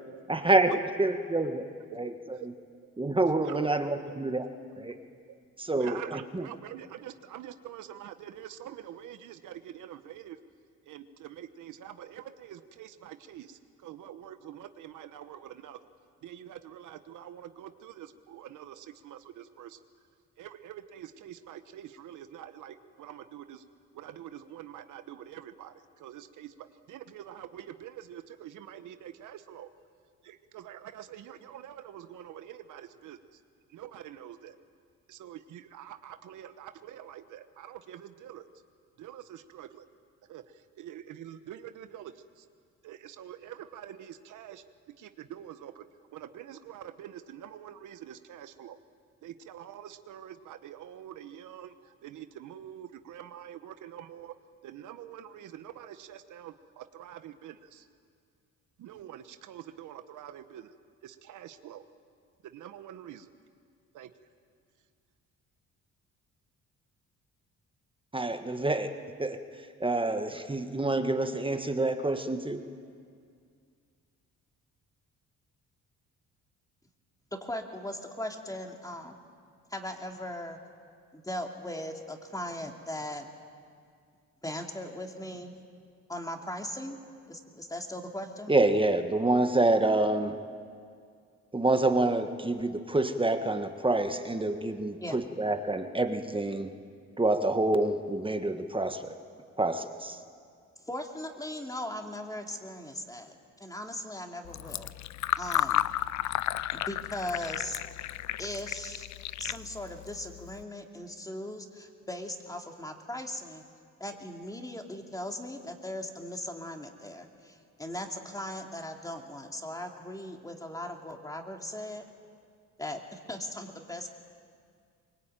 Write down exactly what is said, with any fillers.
right? So, you know, we're, we're not allowed to do that, right? So, I'm, I'm, I'm just, I'm just throwing something out there. There's so many ways. You just got to get innovative and to make things happen. But everything is case by case, because what works with one thing might not work with another. Then you have to realize, do I want to go through this for another six months with this person? Every, everything is case by case, really. It's not like what I'm going to do with this. What I do with this one might not do with everybody, because it's case by. Then it depends on how where your business is too, because you might need that cash flow. Because like, like I said, you, you don't never know what's going on with anybody's business. Nobody knows that. So you, I, I play it. I play it like that. I don't care if it's dealers. Dealers are struggling. If you do your due diligence. So everybody needs cash to keep the doors open. When a business go out of business, the number one reason is cash flow. They tell all the stories about they old, they young, they need to move, the grandma ain't working no more. The number one reason, nobody shuts down a thriving business. No one closes the door on a thriving business. It's cash flow. The number one reason. Thank you. All right, the vet, uh, you want to give us the answer to that question too? The que- was the question, um, have I ever dealt with a client that bantered with me on my pricing? Is, is that still the question? Yeah, yeah. The ones that, um, the ones that want to give you the pushback on the price end up giving you yeah. pushback on everything throughout the whole remainder of the prospect process. Fortunately, no, I've never experienced that. And honestly, I never will. Um, Because if some sort of disagreement ensues based off of my pricing, that immediately tells me that there's a misalignment there. And that's a client that I don't want. So I agree with a lot of what Robert said, that some of the best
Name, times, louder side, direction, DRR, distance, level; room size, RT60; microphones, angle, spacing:
voice 1, 0.3-1.6 1.9-2.5 3.0-4.5 4.8-5.0 5.6-6.5 68.1-68.9 69.2-69.4 69.8-72.6 88.5-90.3 91.5-96.7 97.2-99.1 99.6-100.2, right 2 dB, 15° right, 7 dB, 1.5 m, -27 dB
voice 2, 3.4-4.0 5.7-10.4 10.9-15.8 16.2-19.8 20.4-23.6 23.9-25.7 26.0-26.5 26.9-29.7 30.2-33.2 33.7-34.6 35.1-38.4 39.0-39.8 40.3-40.4 40.8-42.1 42.8-44.6 45.0-45.8 46.1-48.8 49.2-51.7 52.0-54.3 54.6-57.8 58.8-60.7 61.0-61.8 62.5-63.2 63.9-64.1, right 11 dB, 80° right, 10 dB, 1.1 m, -45 dB
voice 3, 77.3-79.2 79.7-80.6 81.1-83.3 84.4-85.5 86.1-87.0 87.3-88.5 95.0-95.2 100.9-104.9 105.4-105.8 106.7-107.8 108.4-109.1 109.4-113.6 114.0-122.1 122.8-124.1, left 1 dB, 10° left, 3 dB, 2.7 m, -39 dB
Fill (with liquid), 104.4-110.6, left 14 dB, 65° left, 0.6 m, -33 dB
24.0 x 21.5 x 9.1 m, 2.2 s
cardioid pair, 90°, 30 cm